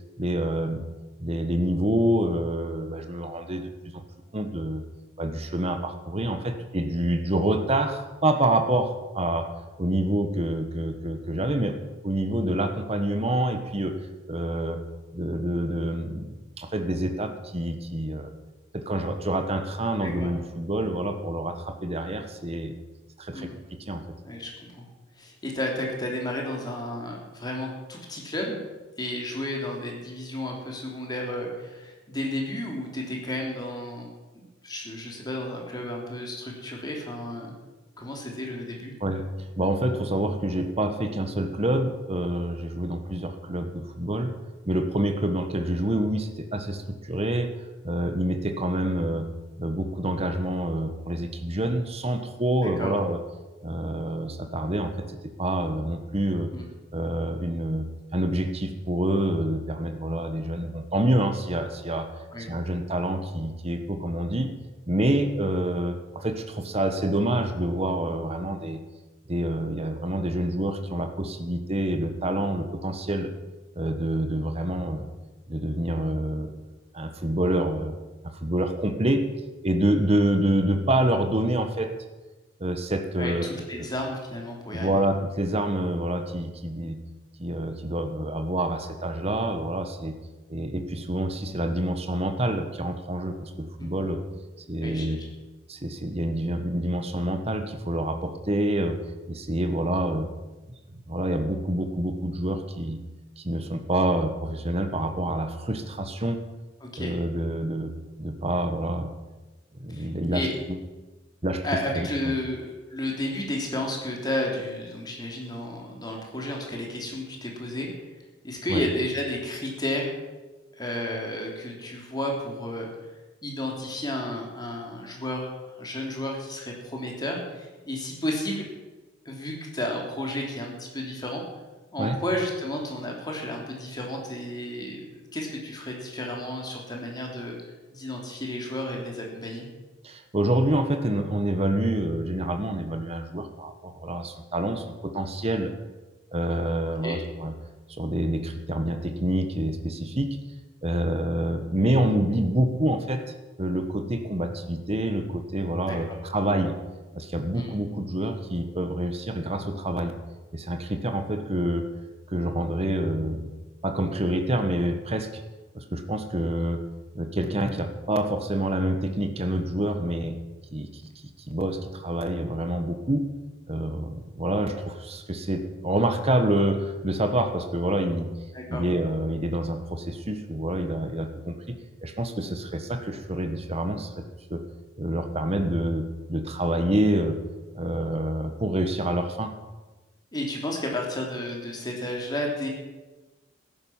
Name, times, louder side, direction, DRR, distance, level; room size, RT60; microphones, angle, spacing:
voice 1, 0.2-0.8 1.2-4.0 4.3-4.8 5.2-9.5 9.8-11.8 12.0-14.0 14.3-14.8 15.1-18.3 18.7-22.7 23.2-23.5 23.9-24.1 39.0-44.3 44.6-47.5 47.8-49.3 49.6-53.2 53.6-55.1 55.4-56.5 56.9-64.5 64.9-68.8 69.3-73.3 73.7-75.1 75.5-76.5 76.9-77.9 78.3-79.3 79.6-81.9 82.6-83.5 83.8-83.9 84.7-87.0 87.4-90.1 90.5-94.2 94.7-95.2 95.7-100.3 100.9-103.0 103.4-106.5 107.0-107.9 108.2-109.1 109.8-110.8 111.4-111.7 111.9-112.3 118.7-118.8 132.0-132.2 140.0-145.7 146.3-147.5 148.0-150.4 150.8-153.2 153.6-156.8 157.1-160.2 160.5-161.9 162.3-163.5 163.8-165.4 165.7-166.8 167.1-170.4 170.7-171.0 171.5-173.3 173.7-178.3 178.7-181.5 182.0-184.2 184.5-184.6 185.0-187.4 187.7-189.5, right 1 dB, 35° right, 8 dB, 1.4 m, -27 dB
voice 2, 20.0-20.3 23.3-23.6 24.2-24.9 25.2-28.6 29.0-34.1 34.3-37.5 38.0-38.9 52.6-52.9 56.5-56.6 62.3-62.5 83.2-84.9 93.8-93.9 94.8-95.2 106.8-107.1 109.9-110.5 111.6-112.6 112.9-117.9 118.4-120.1 120.7-122.9 123.4-128.6 129.2-131.4 131.9-137.5 137.9-139.7 147.0-147.2 155.9-156.0 157.5-157.7 178.5-178.8 190.3-192.7, left 1 dB, 20° left, 0 dB, 3.2 m, -32 dB
14.0 x 11.0 x 7.4 m, 1.2 s
head